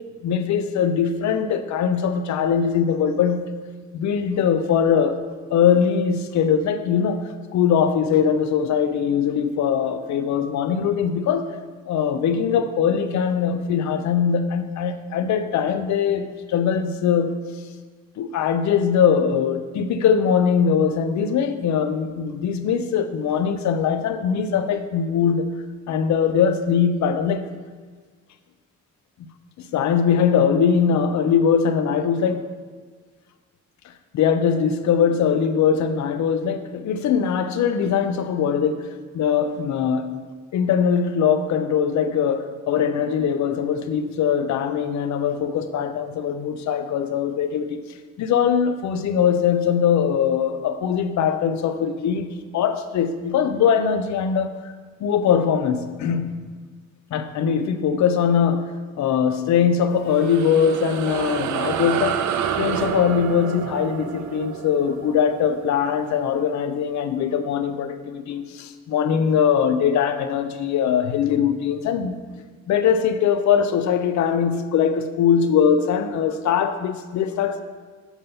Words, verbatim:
may face uh, different kinds of challenges in the world, but built uh, for uh, early schedules. Like you know, school offices and the society usually for favors morning routines because uh, waking up early can uh, feel hard, and, and, and at that time they struggles uh, to adjust the uh, typical morning hours, and this may um, this miss uh, morning sunlight and miss affect mood and uh, their sleep pattern. Like science behind early in uh, early birds and the night was like they have just discovered early birds and night owls. Like it's a natural designs of a body. Like the uh, internal clock controls like uh, our energy levels, our sleep uh, timing, and our focus patterns, our mood cycles, our creativity. It is all forcing ourselves on the uh, opposite patterns of lead or stress because low energy and uh, poor performance. and, and if we focus on uh, uh, strains of early birds and uh, night owls, like strains of early birds is highly disciplined, so good at uh, plans and organizing and better morning productivity, morning uh, daytime energy, uh, healthy routines, and better sit uh, for society timings like schools works and uh, start this they start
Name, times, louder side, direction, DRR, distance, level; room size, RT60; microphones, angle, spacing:
voice 1, 0.2-3.4 3.9-5.2 5.5-7.2 7.5-11.5 11.9-17.4 18.2-25.5 25.9-27.5 29.6-32.4 34.1-40.1 40.5-47.8 48.2-54.5 55.0-56.3 57.1-58.7 59.0-62.3 62.6-72.2 72.7-77.6, left 7 dB, 70° left, 10 dB, 0.7 m, -21 dB
sound 1, 59.9-66.7, right 9 dB, 70° right, 0.6 m, -29 dB
7.2 x 5.4 x 5.5 m, 1.5 s
cardioid pair, 90°, 30 cm